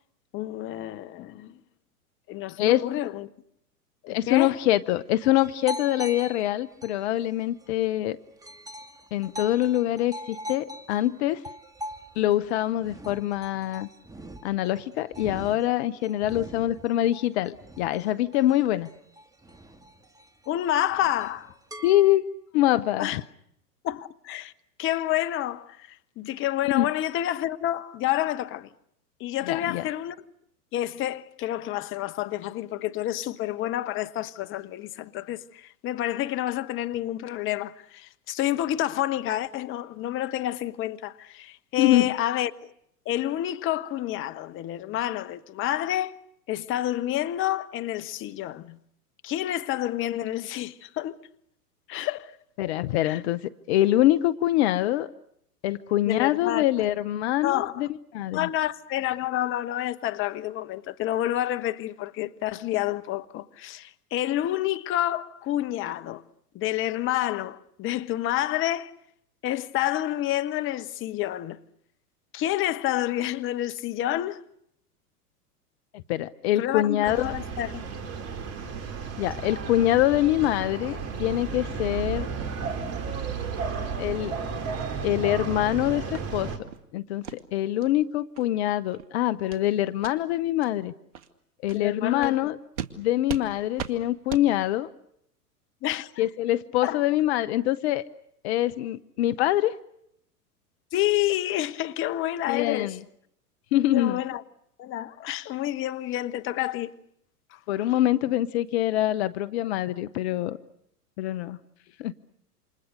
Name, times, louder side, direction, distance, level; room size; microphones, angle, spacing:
voice 1, 0.3-1.6 2.3-3.3 4.0-4.6 20.5-21.5 23.0-23.2 23.8-24.5 24.8-28.7 29.2-30.2 30.7-42.5 43.0-46.2 46.5-48.8 49.2-51.2 51.9-52.3 53.0-53.2 56.0-56.6 57.4-57.9 58.3-66.2 66.5-68.9 69.4-71.6 72.3-74.4 76.6-77.9 91.7-92.4 95.8-96.2 96.8-97.0 100.9-103.0 103.9-104.4 104.8-106.9 107.5-108.0, left 13 dB, 25° left, 1.1 m, -29 dB
voice 2, 4.1-8.2 9.1-11.4 12.2-13.9 14.4-18.9 21.8-22.2 22.5-23.2 26.7-26.9 29.5-29.8 41.8-42.1 52.6-55.1 55.6-57.9 58.1-58.5 75.9-77.3 79.2-82.3 84.0-84.4 85.0-86.5 86.9-90.9 91.6-92.6 93.0-94.9 96.2-98.1 98.4-99.8 102.5-103.0 103.7-104.2 107.7-110.6 111.2-111.6 112.0-112.1, left 14 dB, 45° left, 1.0 m, -24 dB
sound 1, 5.2-7.9 8.4-22.2, equal, 5° right, 2.4 m, -42 dB
sound 2, 77.0-86.6, right 5 dB, 30° right, 3.7 m, -33 dB
sound 3, 86.1-86.3 86.7-86.8 87.2-87.4 87.8-87.9 88.3-88.5 88.9-89.0 89.5-89.7 90.0-90.1 90.6-90.7 91.1-91.3 91.7-91.8 92.2-92.4 92.8-92.9 93.3-93.5 93.8-93.9 94.3-94.5, right 9 dB, 50° right, 2.3 m, -37 dB
29.0 x 27.0 x 6.6 m
figure-of-eight pair, 100°, 46 cm